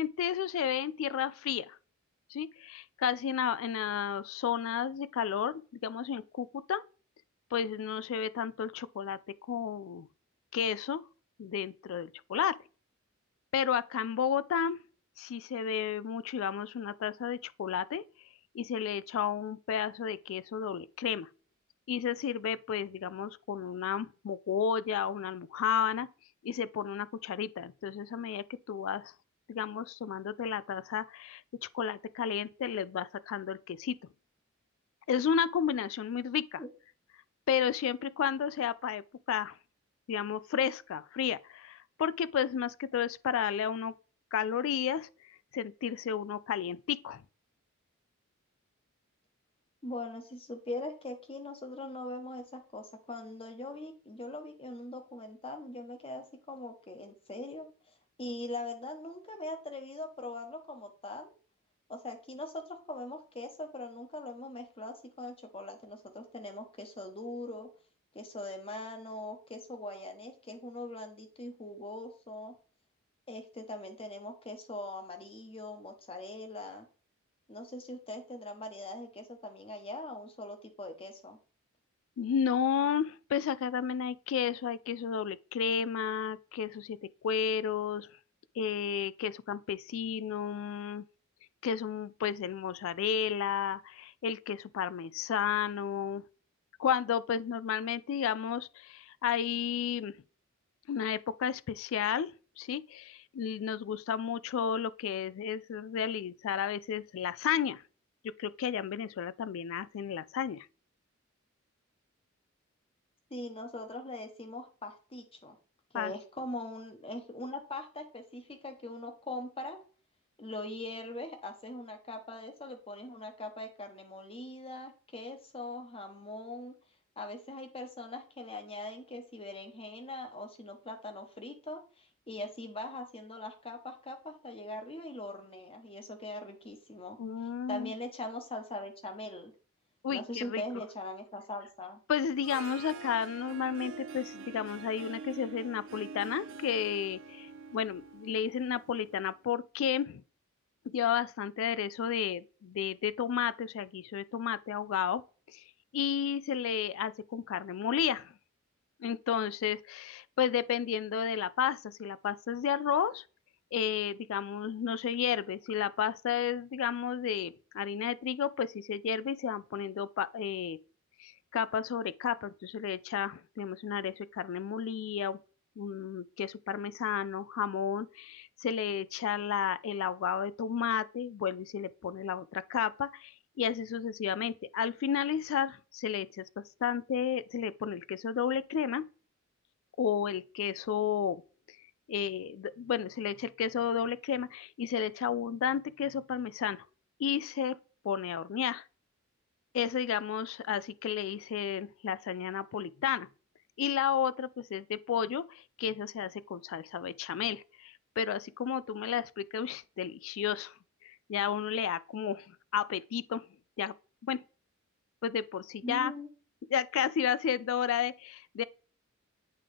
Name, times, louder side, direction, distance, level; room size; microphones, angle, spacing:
voice 1, 0.0-1.8 2.3-6.8 7.5-10.1 10.5-11.0 11.4-12.6 13.5-14.8 15.2-18.0 18.5-21.3 21.9-26.1 26.4-29.1 29.5-31.4 31.7-34.0 35.1-36.6 37.5-39.5 40.1-43.9 44.3-45.1 45.5-47.2 82.2-88.1 88.6-91.0 91.6-96.2 96.8-100.1 100.9-107.8 108.2-110.7 115.9-116.1 137.2-137.9 140.0-140.6 142.1-150.2 150.9-155.2 155.5-155.6 155.9-158.3 159.0-163.2 163.7-170.8 171.2-175.4 175.8-183.3 183.6-189.0 190.0-191.4 192.1-196.9 197.2-197.8 198.0-198.8 199.7-203.3 203.8-210.7 211.3-212.4 212.7-213.4 213.8-213.9 214.2-214.4 215.2-216.1 216.7-218.6, left 8 dB, 65° left, 0.3 m, -32 dB
voice 2, 49.8-57.7 58.2-61.3 61.9-67.7 68.1-72.5 73.3-76.9 77.5-81.4 113.3-115.6 115.9-119.8 120.4-126.7 127.2-137.2 137.7-139.5 140.1-142.0 215.8-216.3, left 2 dB, 25° left, 1.0 m, -41 dB
Harp, 142.2-149.3, right 5 dB, 65° right, 0.5 m, -46 dB
8.6 x 3.7 x 3.3 m
head